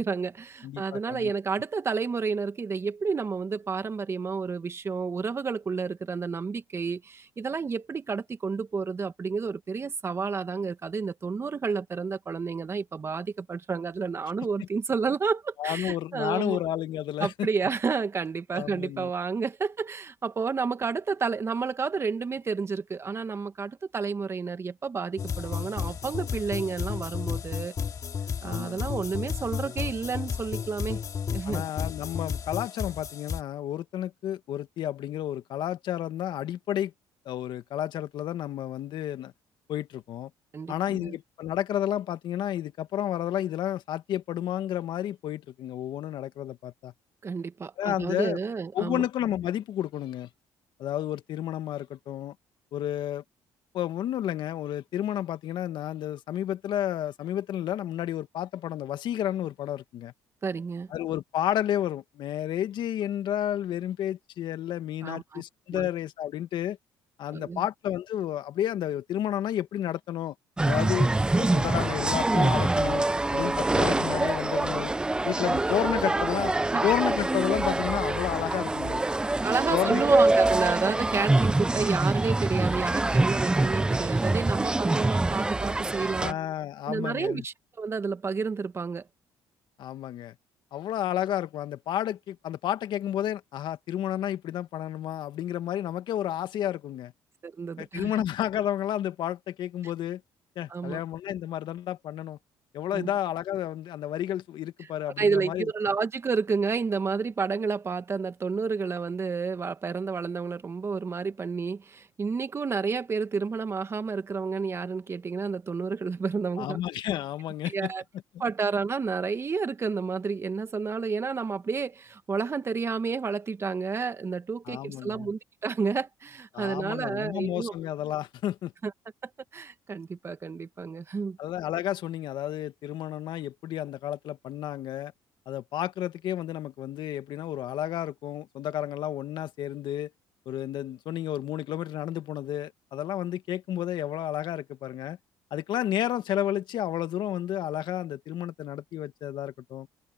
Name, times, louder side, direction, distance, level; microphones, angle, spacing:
voice 1, 0.0-16.6 17.2-27.7 28.4-31.0 31.3-31.6 40.5-41.2 47.2-49.0 60.4-60.9 65.0-65.4 65.7-65.9 67.3-67.7 76.7-76.8 79.4-86.4 86.9-89.0 97.4-98.1 100.7-101.0 102.9-103.1 105.2-116.8 117.7-118.0 118.4-127.7 128.8-128.9 129.2-131.4, right 5 dB, 30° right, 1.9 m, -30 dB
voice 2, 0.6-1.3 15.6-17.5 18.5-19.1 28.4-29.0 31.5-36.9 37.3-39.3 39.7-40.3 40.7-46.9 47.8-48.4 48.7-50.3 50.8-52.4 52.7-53.2 53.7-60.1 60.9-66.8 67.2-70.3 70.7-71.1 71.4-73.1 73.3-74.9 75.2-76.5 76.8-79.0 79.7-80.0 86.2-87.4 89.8-90.3 90.7-97.1 97.8-100.2 100.6-102.4 102.7-105.7 116.6-117.9 124.7-125.3 126.5-128.7 131.4-135.1 135.5-140.1 140.5-145.2 145.5-149.9, left 11 dB, 70° left, 1.6 m, -31 dB
sound 1, 25.2-33.4, left 7 dB, 45° left, 2.6 m, -33 dB
sound 2, 70.6-86.3, right 2 dB, 10° right, 0.4 m, -25 dB
cardioid pair, 95°, 8 cm